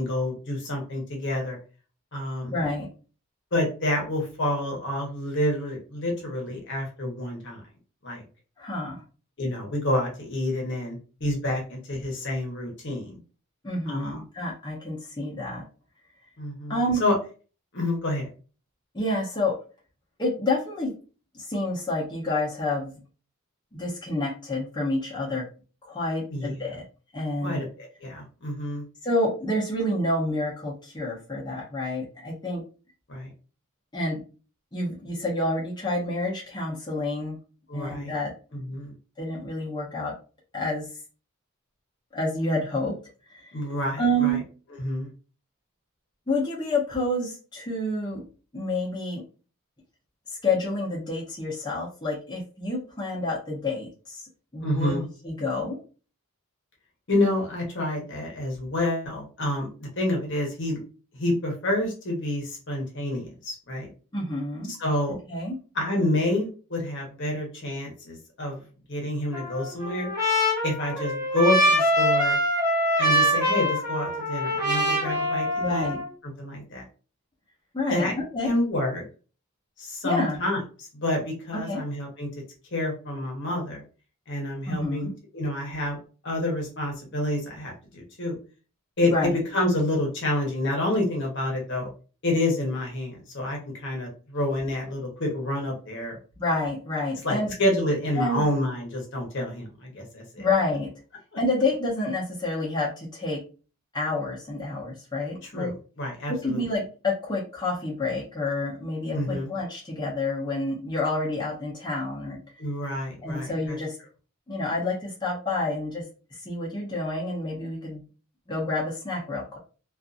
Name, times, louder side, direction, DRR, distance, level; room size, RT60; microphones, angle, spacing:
voice 1, 0.0-1.6 2.1-2.5 3.5-7.6 8.0-8.2 9.4-13.2 13.9-14.2 16.4-17.1 17.7-18.3 26.3-26.6 27.4-28.8 33.1-33.3 37.7-38.1 38.5-38.9 43.5-44.4 44.8-45.1 54.6-55.1 57.1-60.8 61.1-63.9 64.7-65.2 65.7-68.6 68.9-70.1 70.6-72.4 73.0-75.9 76.2-76.8 77.9-78.1 78.4-79.0 79.8-82.3 82.7-83.8 84.3-85.1 85.3-86.0 86.2-88.4 89.0-91.9 92.2-96.2 97.2-100.5 105.4-106.6 109.1-109.5 112.6-113.8, left 1 dB, 55° left, 0 dB, 0.9 m, -28 dB
voice 2, 2.5-2.9 8.6-9.0 13.6-15.6 16.7-17.0 18.9-19.5 20.2-20.9 21.3-23.0 23.7-25.4 25.9-26.8 27.1-27.6 29.0-32.6 33.9-34.2 34.7-37.4 37.7-38.3 39.2-40.1 40.5-40.9 42.1-42.9 43.3-43.5 44.0-44.5 46.3-48.2 48.5-49.2 50.3-55.8 64.1-64.7 65.3-65.6 75.6-76.0 77.7-78.1 78.3-78.5 80.0-80.4 81.7-81.8 84.7-85.1 89.0-89.4 96.4-97.5 98.1-98.5 100.4-100.9 101.4-103.4 103.9-105.7 106.3-112.4 113.2-114.0 114.5-116.0 116.3-118.0 118.5-119.6, left 2 dB, 20° left, -5 dB, 0.7 m, -28 dB
Trumpet, 69.3-76.1, equal, 10° right, 1.2 m, -24 dB
2.5 x 2.4 x 2.4 m, 0.36 s
head